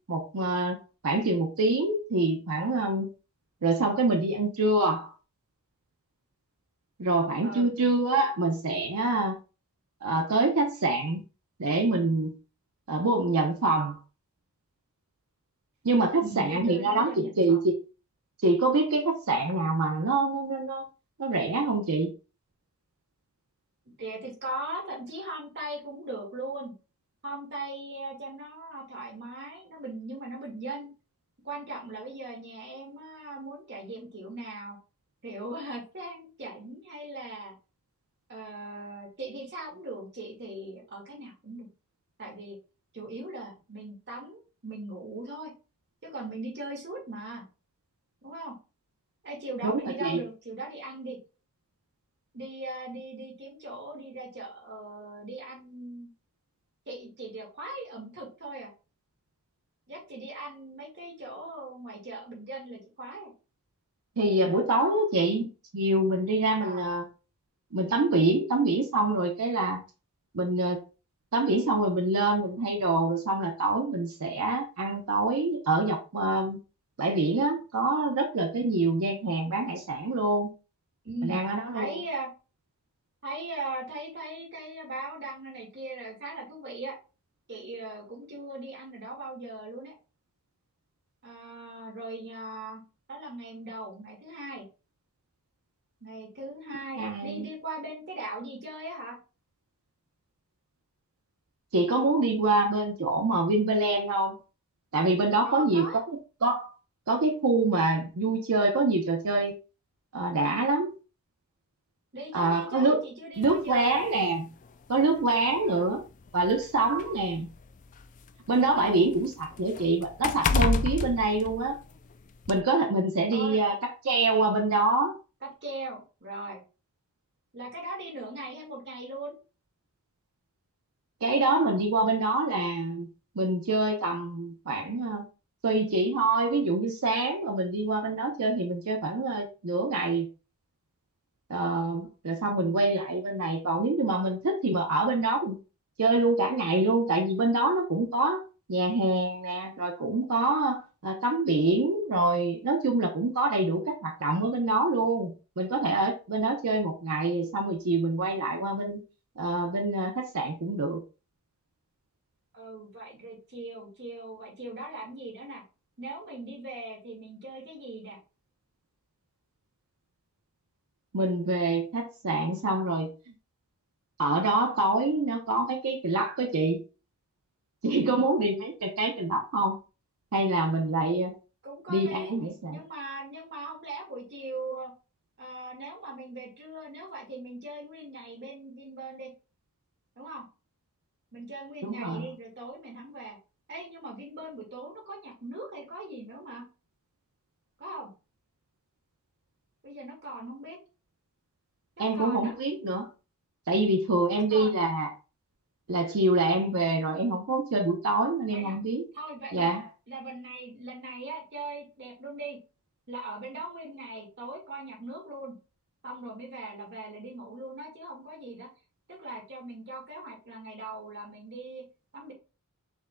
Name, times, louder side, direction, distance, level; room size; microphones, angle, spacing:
voice 1, 0.1-0.8 1.0-3.1 3.6-5.1 7.0-9.4 10.0-11.2 11.6-12.3 12.9-14.0 15.8-17.7 18.4-20.8 21.2-22.1 49.6-50.2 64.2-67.1 67.7-69.8 70.3-70.8 71.3-76.6 77.0-80.5 81.2-82.0 97.0-97.5 101.7-104.4 104.9-106.0 106.4-106.7 107.1-109.5 110.1-110.9 112.3-113.0 113.4-114.4 114.9-116.0 116.3-117.5 118.5-121.8 122.5-125.2 131.2-133.1 133.4-135.2 135.6-140.3 141.5-145.6 146.0-148.4 148.7-159.0 159.4-161.0 171.1-173.1 174.2-176.8 177.8-179.8 180.3-181.3 181.9-182.8 191.8-192.3 202.0-203.1 203.7-205.1 205.9-209.1 209.5-209.8, right 2 dB, 75° right, 0.7 m, -26 dB
voice 2, 16.2-17.7 24.0-26.7 27.2-30.9 31.4-34.8 35.2-37.5 38.3-41.7 42.2-42.6 42.9-45.5 46.0-47.4 48.2-48.5 49.2-51.2 52.3-56.1 56.9-58.7 59.9-63.3 66.6-66.8 81.0-81.4 81.7-82.3 83.2-87.0 87.5-90.0 91.2-92.8 93.1-94.7 96.0-99.2 105.4-106.0 112.1-114.0 115.6-115.9 123.3-123.6 125.4-126.6 127.5-129.4 162.5-165.6 166.0-168.2 178.0-178.2 181.6-182.4 182.7-184.9 185.4-189.3 190.2-190.4 191.3-193.4 193.7-196.6 197.8-198.1 199.8-200.8 202.1-202.5 204.3-204.8 208.5-208.8 209.1-209.7 210.1-212.6 213.1-215.6 216.0-218.7 219.1-221.8 222.1-222.3, right 2 dB, 50° right, 1.9 m, -39 dB
sound 1, 113.4-113.6 114.6-114.7 115.2-115.3 116.3-118.2 118.6-122.1 122.5-122.6, left 4 dB, 35° left, 0.3 m, -29 dB
6.2 x 3.7 x 2.2 m
head